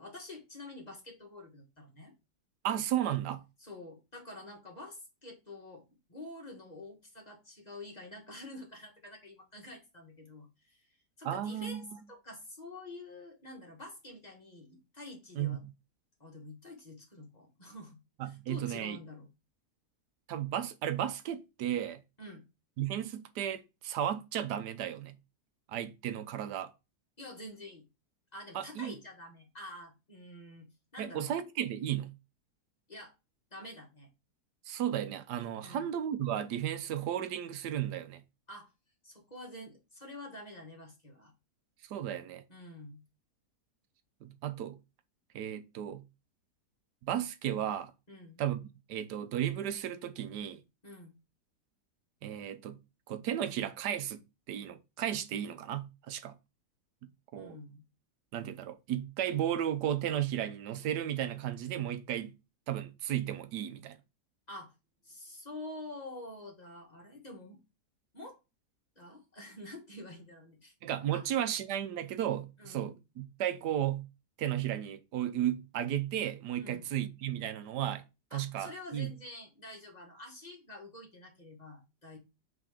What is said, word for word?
私、ちなみにバスケットボール部だったのね。あ、そうなんだ。そう。だからなんかバスケとゴールの大きさが違う以外なんかあるのかなとかなんか今考えてたんだけど、そっか、ディフェンスとあかそういう、なんだろう、バスケみたいにいち対いちあ、うでは、ん。あ、でもいち対いちでつくのか。あ、えっどうとね、違うんだろ多分バス、あれバスケって、う。うん。ディフェンスって触っちゃダメだよね。相手の体。いや、全然いい。あ、でもあ、い叩いい。ちゃダメ。あ、うーん、なんえ、だろ押さえつけていいの？う。いや、ダメだね。そうだよね。あの、ハンうん。ドボールはディフェンスホールディングするんだよね。あ、そこは全、それはダメだね、バスケは。そうだよね。うん。あと、えっと、バスケは、うん。多分、えっと、ドリブルするときに、うん。えっと、こう手のひら返すっていいの、返していいのかな確か。うこん。う、なんて言うんだろう。一回ボールをこう手のひらに乗せるみたいな感じでもう一回多分ついてもいいみたいな。あ、そうだ。あれでも、もったなんて言えばいいんだろうね。なんか持あ、ちはしないんだけど、うん。そう、一回こう手のひらにおう上げて、もう一回うん。ついてみたいなのは、確あ、それかいい。は全然大丈夫。あの、足が動いてなければ大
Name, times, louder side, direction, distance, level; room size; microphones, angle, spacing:
voice 1, 0.0-2.1 3.6-15.6 16.2-18.0 18.2-19.3 22.2-22.4 27.2-27.9 28.3-30.7 30.9-31.3 32.9-33.2 33.5-34.1 35.6-35.9 38.5-38.7 39.0-41.3 42.5-43.0 48.1-48.4 50.8-51.1 57.4-57.8 64.5-64.7 65.0-67.6 68.1-68.4 69.0-70.7 71.1-71.3 72.6-72.9 76.6-76.9 78.3-82.2, left 1 dB, 25° left, 1.8 m, -48 dB
voice 2, 2.6-3.4 11.2-12.0 15.4-15.6 18.2-19.0 20.3-22.0 22.8-25.1 25.7-26.7 28.5-29.0 31.0-32.1 34.7-38.2 41.9-42.4 44.2-44.8 45.3-46.0 47.0-47.9 48.4-50.6 52.2-52.8 53.1-56.4 57.0-57.6 58.3-62.3 62.7-64.0 70.8-74.1 74.4-78.0 78.3-79.1, right 10 dB, 85° right, 1.3 m, -34 dB
6.0 x 3.9 x 5.0 m
omnidirectional pair, 1.7 m